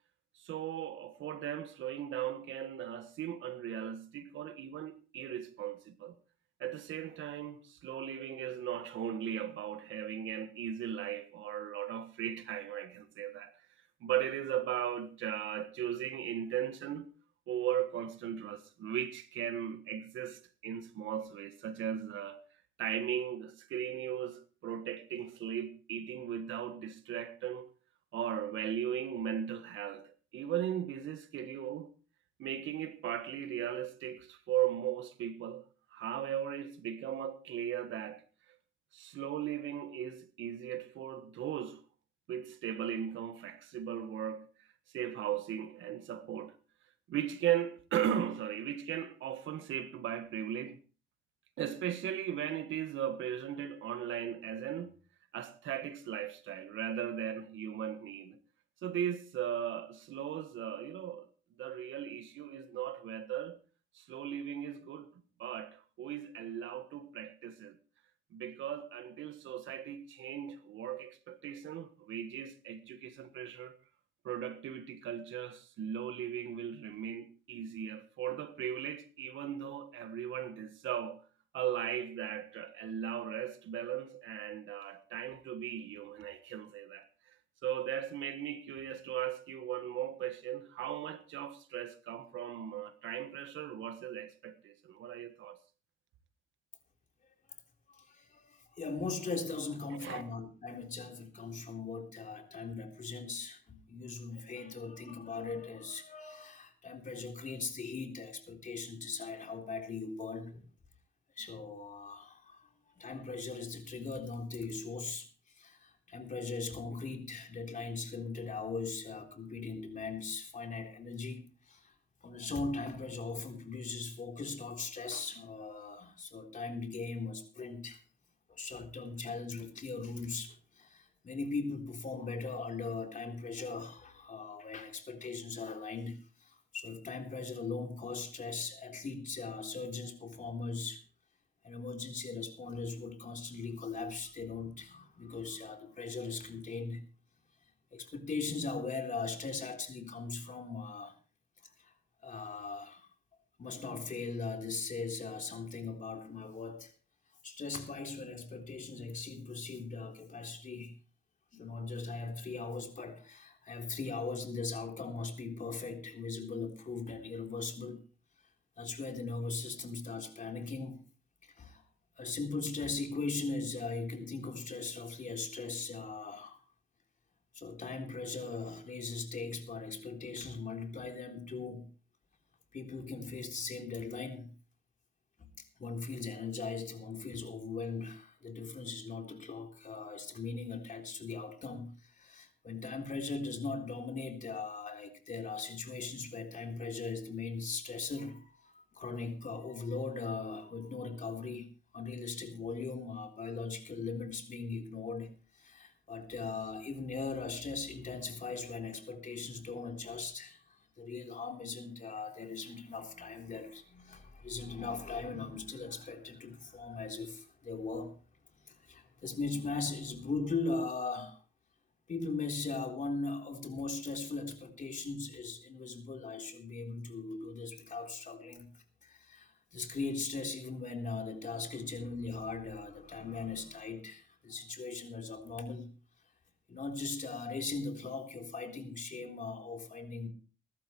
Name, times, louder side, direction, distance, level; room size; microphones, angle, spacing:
voice 1, 0.4-6.1 6.6-13.5 14.0-17.1 17.5-22.4 22.8-27.7 28.1-31.9 32.4-38.2 38.9-41.8 42.3-44.5 44.9-46.6 47.1-50.8 51.6-55.0 55.3-58.4 58.8-61.3 61.6-63.6 63.9-65.1 65.4-67.8 68.3-73.8 74.2-81.2 81.5-87.1 87.6-95.6 100.0-100.2, right 10 dB, 80° right, 1.4 m, -37 dB
voice 2, 97.9-110.6 111.4-112.7 113.0-115.3 115.6-121.9 122.2-128.0 128.5-141.0 141.6-147.0 147.9-151.2 151.6-151.9 152.2-153.1 153.6-156.9 157.4-160.9 161.5-168.0 168.8-171.0 171.4-171.8 172.2-176.6 177.5-181.9 182.7-184.5 185.4-201.7 201.9-218.1 218.6-221.4 222.1-235.9 236.7-240.3, left 4 dB, 40° left, 3.7 m, -39 dB
22.0 x 12.0 x 3.1 m
cardioid pair, 90°, 20 cm